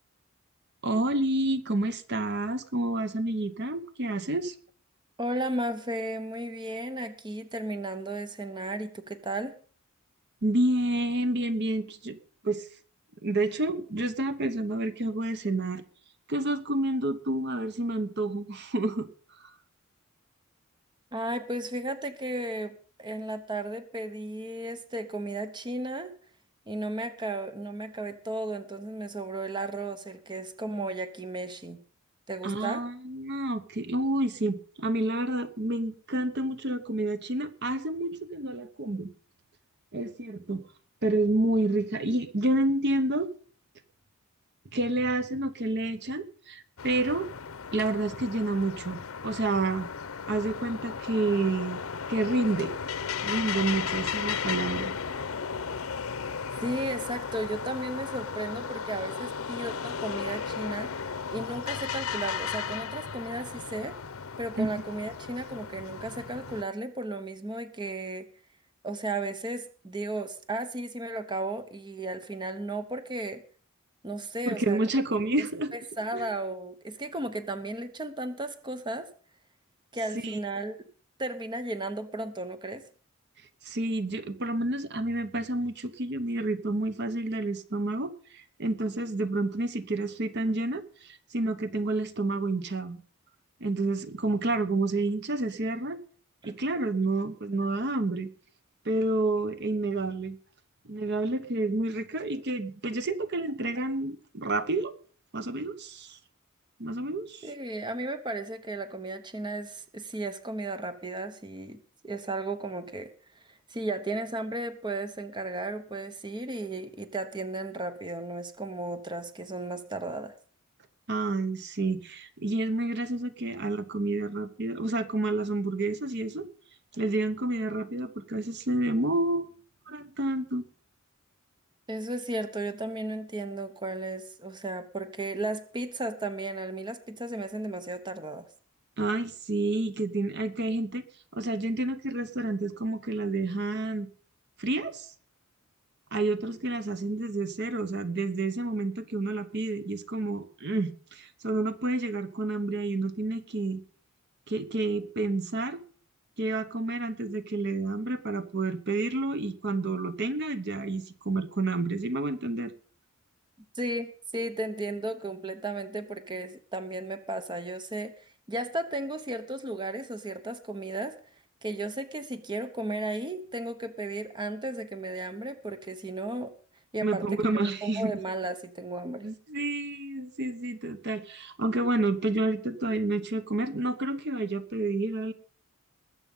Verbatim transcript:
Oli, ¿cómo estás? ¿Cómo vas, amiguita? ¿Qué haces? Hola Mafe, muy bien, aquí terminando de cenar, ¿y tú qué tal? Bien, bien, bien. Pues, yo- pues, de hecho, yo estaba pensando a ver qué hago de cenar. ¿Qué estás comiendo tú? A ver si me antojo. Ay, pues fíjate que en la tarde pedí este comida china y no me acabé, no me acabé todo, entonces me sobró el arroz, el que es como yakimeshi. ¿Te gusta? Ah, no, ok. Uy, sí. A mí la verdad me encanta mucho la comida china. Hace mucho que no la como, es cierto, pero es muy rica. Y yo no entiendo qué le hacen o qué le echan, pero la verdad es que llena mucho. O sea, haz de cuenta que, que rinde, rinde mucho, esa es la palabra. Sí, exacto. Yo también me sorprendo porque a veces pido comida china y nunca sé calcularlo. O sea, con otras comidas sí sé, pero con la comida china como que nunca sé calcularle por lo mismo de que, o sea, a veces digo, ah, sí, sí me lo acabo y al final no porque, no sé, o Porque es sea, mucha como que comida. es pesada o es que como que también le echan tantas cosas que al Sí, final termina llenando pronto, ¿no crees? sí, yo, por lo menos a mí me pasa mucho que yo me irrito muy fácil del estómago, entonces de pronto ni siquiera estoy tan llena, sino que tengo el estómago hinchado. Entonces, como claro, como se hincha, se cierra y claro, no, pues no da hambre, pero es innegable, innegable que es muy rica y que pues yo siento que la entregan rápido, más o menos, más o menos. Sí, a mí me parece que la comida china es, sí es comida rápida, sí es algo como que si ya tienes hambre puedes encargar o puedes ir y, y te atienden rápido, no es como otras que son más tardadas. Ay, sí. Y es muy gracioso que a la comida rápida, o sea, como a las hamburguesas y eso, les digan comida rápida porque a veces se demora tanto. Eso es cierto, yo también no entiendo cuál es, o sea, porque las pizzas también, a mí las pizzas se me hacen demasiado tardadas. Ay, sí, que tiene, hay, que hay gente, o sea, yo entiendo que hay restaurantes como que las dejan frías, hay otros que las hacen desde cero, o sea, desde ese momento que uno la pide, y es como, mm, o sea, uno no puede llegar con hambre ahí, uno tiene que, que, que pensar qué va a comer antes de que le dé hambre para poder pedirlo, y cuando lo tenga, ya ahí sí comer con hambre, ¿sí me hago entender? Sí, sí, te entiendo completamente porque es- también me pasa. Yo sé, ya hasta tengo ciertos lugares o ciertas comidas que yo sé que si quiero comer ahí, tengo que pedir antes de que me dé hambre porque si no, y Me aparte pongo que de mal. me pongo de malas si tengo hambre. Sí, sí, sí, total. Aunque bueno, pues yo ahorita todavía no he hecho de comer. No creo que vaya a pedir algo.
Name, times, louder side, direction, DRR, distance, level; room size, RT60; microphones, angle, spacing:
voice 1, 0.8-4.5 10.4-12.2 12.4-12.6 13.2-15.8 16.3-19.1 32.4-39.1 39.9-40.6 41.0-43.3 44.7-47.3 47.7-49.9 50.3-51.8 52.1-52.7 53.2-54.9 64.6-64.7 74.5-75.8 76.1-76.3 80.2-80.4 83.6-93.0 93.6-96.0 96.4-98.3 98.8-100.4 100.9-104.9 105.3-106.2 106.8-107.5 121.1-126.5 126.9-129.5 129.9-130.6 139.0-141.0 141.3-144.1 144.6-145.1 146.1-153.8 154.5-155.8 156.4-162.7 177.0-178.1 179.2-185.3, right 2 dB, 50° right, 12 dB, 1.0 m, -29 dB
voice 2, 5.2-9.5 21.1-26.1 26.7-31.8 32.3-32.8 56.6-60.9 61.3-64.0 64.4-68.3 68.8-73.4 74.0-74.8 75.4-79.1 79.9-80.8 81.2-82.8 96.4-96.6 107.4-113.1 113.5-120.3 131.9-138.5 163.7-171.2 171.6-176.5 176.9-179.3, right 2 dB, 20° right, 10 dB, 0.9 m, -34 dB
sound 1, 46.8-66.6, left 6 dB, 70° left, 0.8 m, -35 dB
20.5 x 8.0 x 5.5 m, 0.43 s
head